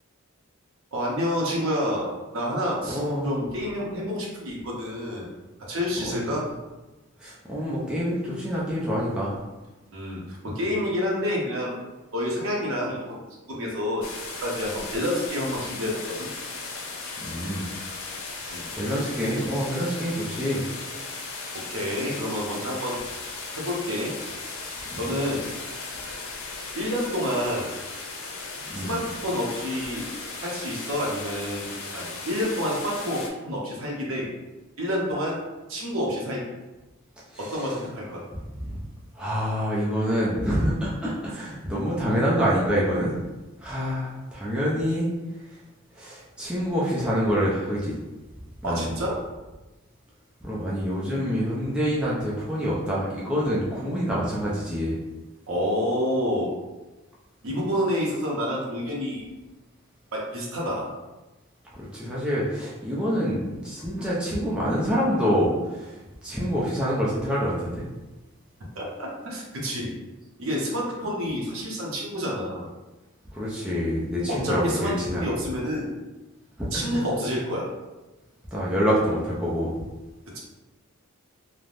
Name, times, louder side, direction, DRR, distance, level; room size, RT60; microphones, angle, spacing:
voice 1, 0.9-5.3 5.7-6.5 9.9-11.8 12.1-13.1 13.5-14.0 14.4-16.3 18.5-18.7 21.5-23.0 23.6-24.1 25.0-25.5 26.7-27.7 28.7-30.1 30.4-34.3 34.8-35.4 35.7-36.4 37.4-38.2 48.6-49.2 55.5-56.6 57.4-59.3 60.1-60.9 68.7-69.9 70.4-72.7 74.3-74.9 75.2-75.9 76.7-77.7, equal, 70° right, -3 dB, 0.7 m, -28 dB
voice 2, 2.9-3.3 6.0-6.4 7.2-9.4 17.2-17.7 18.4-20.6 24.9-25.0 28.7-29.0 37.3-37.6 38.6-38.8 39.1-43.2 43.6-45.1 45.5-45.6 46.0-48.0 48.6-48.9 50.4-55.0 61.7-66.0 66.2-67.9 73.3-75.3 76.6-76.9 78.5-79.8, equal, 5° right, -8 dB, 0.4 m, -26 dB
sound 1, 14.0-33.3, left 3 dB, 70° left, 0.4 m, -37 dB
3.2 x 2.1 x 2.4 m, 1.1 s
head